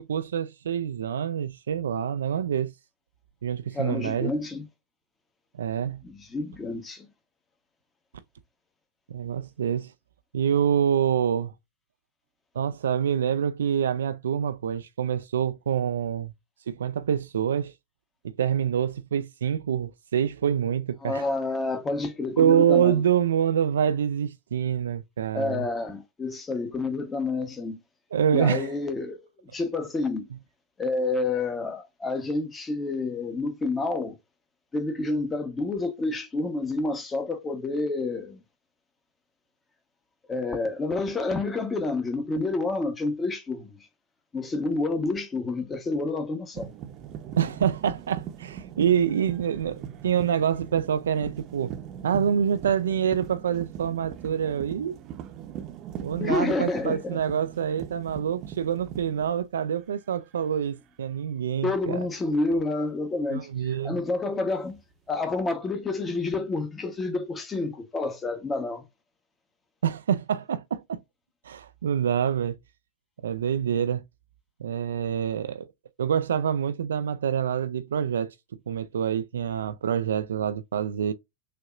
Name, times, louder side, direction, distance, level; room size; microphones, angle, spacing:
voice 1, 0.0-2.7 3.4-4.3 5.6-6.0 9.1-9.9 10.3-11.5 12.6-16.3 16.7-17.7 18.4-21.2 22.4-25.7 28.1-28.7 47.4-51.7 52.0-54.9 56.0-62.0 63.3-64.0 69.8-71.0 71.5-72.6 73.2-74.0 74.6-75.7 76.0-78.3 78.7-81.1, right 8 dB, 70° right, 0.4 m, -26 dB
voice 2, 3.7-4.7 6.0-7.1 21.0-23.0 25.3-27.8 28.3-30.3 30.8-34.2 34.7-38.4 40.3-43.9 44.3-46.7 56.2-57.2 61.6-64.8 65.1-68.8, left 3 dB, 20° left, 1.1 m, -29 dB
sound 1, 46.5-60.0 60.3-60.7 62.5-62.7 64.5-65.1, right 10 dB, 40° right, 0.8 m, -40 dB
6.5 x 2.8 x 2.4 m
figure-of-eight pair, 90°, 0 cm